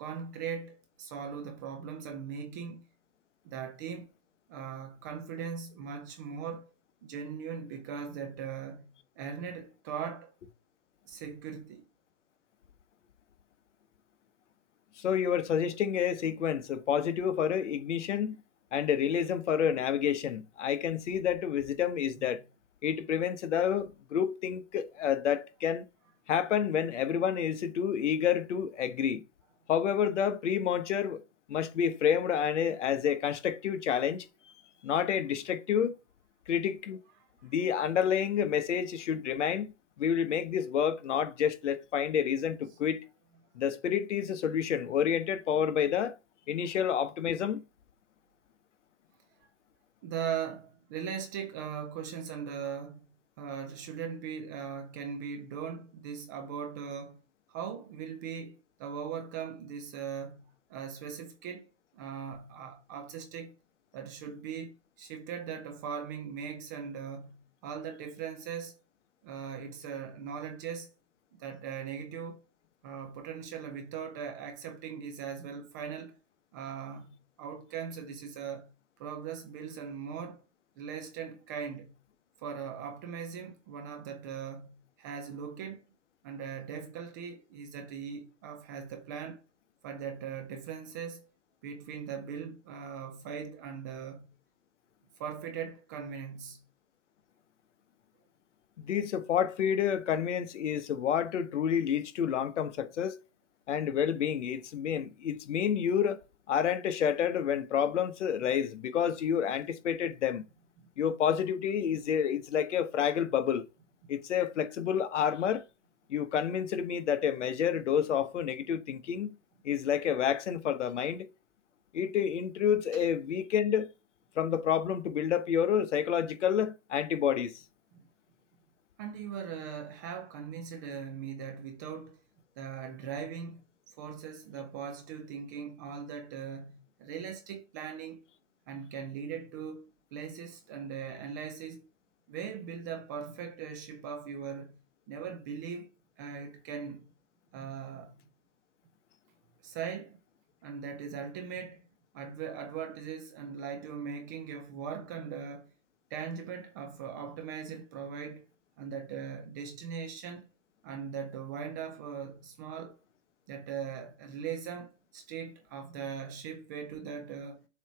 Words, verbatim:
concrete solve the problems and making the team uh, confidence much more genuine because that uh, earned thought security. So you are suggesting a sequence, positive for ignition and realism for navigation. I can see that wisdom is that it prevents the groupthink uh, that can happen when everyone is too eager to agree. However, the pre-merger must be framed and as a constructive challenge, not a destructive critique. The underlying message should remain: we will make this work, not just let's find a reason to quit. The spirit is a solution oriented, powered by the initial optimism. The realistic uh, questions and uh, uh, shouldn't be uh, can be done this about uh, how will be the overcome this uh, uh, specific uh, uh, obstacle that should be shifted that the farming makes and uh, all the differences uh, its uh, knowledges that uh, negative uh, potential without uh, accepting is as well final uh, outcomes. So this is a progress builds and more realistic kind for uh, optimism. One of that uh, has looked and uh, difficulty is that he of has the plan for that uh, differences between the bill uh, faith and uh, forfeited convenience. This fort feed convenience is what truly leads to long-term success and well-being. It's mean it's mean you aren't shattered when problems rise because you anticipated them. Your positivity is a, it's like a fragile bubble. It's a flexible armor. You convinced me that a measured dose of negative thinking is like a vaccine for the mind. It intrudes a weekend from the problem to build up your psychological antibodies. And you are, uh, have convinced uh, me that without the driving forces, the positive thinking, all that uh, realistic planning, and can lead it to places and uh, analysis where build the perfect uh, ship of your never believe uh, it can uh, sail, and that is ultimate adv- advantages and like to making of work and uh, tangible of uh, optimized provide and that uh, destination and that wind of uh, small that uh, realism state of the ship way to that uh,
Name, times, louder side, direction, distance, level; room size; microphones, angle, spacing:
voice 1, 0.0-2.8 3.4-4.1 4.5-6.7 7.0-10.3 11.1-11.8 22.2-22.3 50.0-53.1 53.4-57.2 57.5-61.7 61.9-63.5 63.9-68.8 69.2-70.9 71.3-72.4 72.8-76.2 76.5-80.4 80.8-82.0 82.4-85.8 86.2-89.4 89.8-91.3 91.6-94.4 95.2-96.7 122.9-123.0 127.9-128.1 129.0-132.2 132.6-138.2 138.7-141.8 142.3-144.8 145.1-145.9 146.2-147.1 147.5-148.3 149.6-150.2 150.6-151.9 152.1-155.7 156.1-158.5 158.8-160.4 160.8-163.0 163.5-167.7, right 7 dB, 15° right, 0.4 m, -40 dB
voice 2, 15.0-18.4 18.7-22.4 22.8-25.8 26.3-29.2 29.7-31.2 31.5-34.5 34.8-36.0 36.5-37.0 37.4-39.7 40.0-43.0 43.5-46.2 46.5-47.6 98.8-103.2 103.7-106.2 106.5-110.4 111.0-113.6 114.1-115.6 116.1-119.3 119.6-121.3 121.9-123.9 124.4-127.6, left 8 dB, 70° left, 1.0 m, -29 dB
7.1 x 2.9 x 4.5 m
hypercardioid pair, 150°, 37 cm